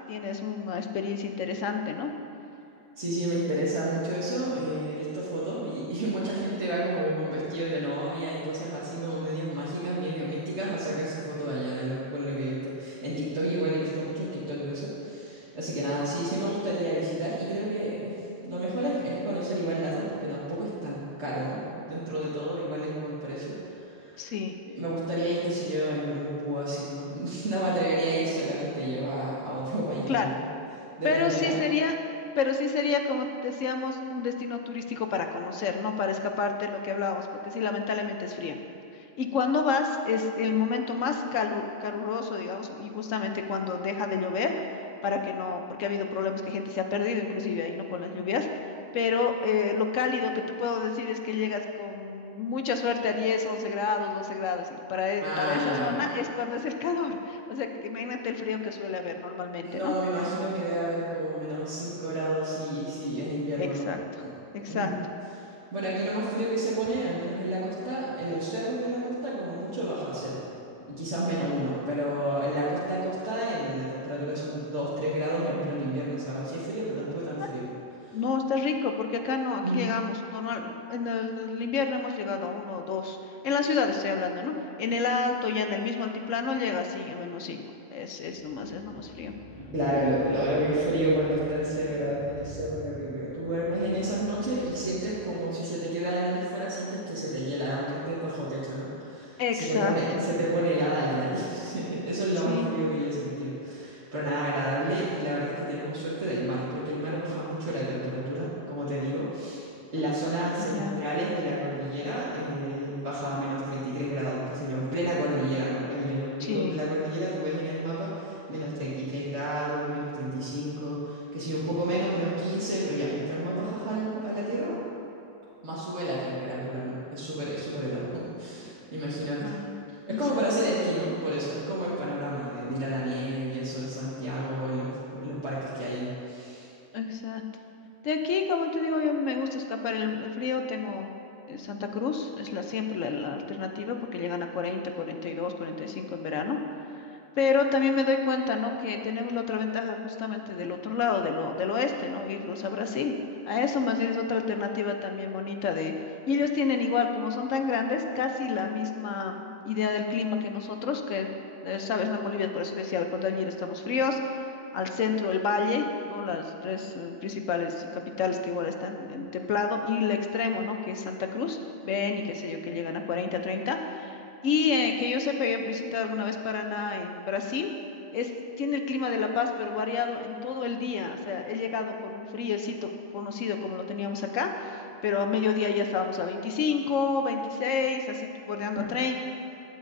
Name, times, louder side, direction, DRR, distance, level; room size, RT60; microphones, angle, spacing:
voice 1, 0.1-2.1 24.2-24.5 30.1-30.3 31.0-32.0 32.4-38.6 39.2-44.7 45.0-48.5 48.9-59.9 63.6-64.2 64.5-64.9 78.1-83.2 83.4-87.7 87.9-89.3 99.4-100.2 102.5-102.7 110.6-111.0 116.4-116.8 129.4-129.8 130.1-130.4 136.9-137.4 138.0-141.1 141.5-146.6 146.9-147.0 147.4-153.1 153.5-155.9 156.3-161.3 161.6-164.4 164.7-171.6 171.8-177.7 178.1-178.3 178.6-189.1, left 5 dB, 85° left, 5 dB, 1.1 m, -29 dB
voice 2, 3.0-24.2 24.7-30.5 31.0-31.6 55.2-56.1 59.6-63.8 64.2-64.3 64.7-64.9 65.4-70.4 70.9-77.7 78.1-78.2 79.6-79.9 89.7-124.8 125.6-129.5 129.9-136.7 188.8-188.9, right 1 dB, 65° right, -9 dB, 1.9 m, -30 dB
sound 1, 88.4-95.7, left 1 dB, 30° left, 0.9 m, -46 dB
16.0 x 8.1 x 2.6 m, 2.7 s
omnidirectional pair, 1.3 m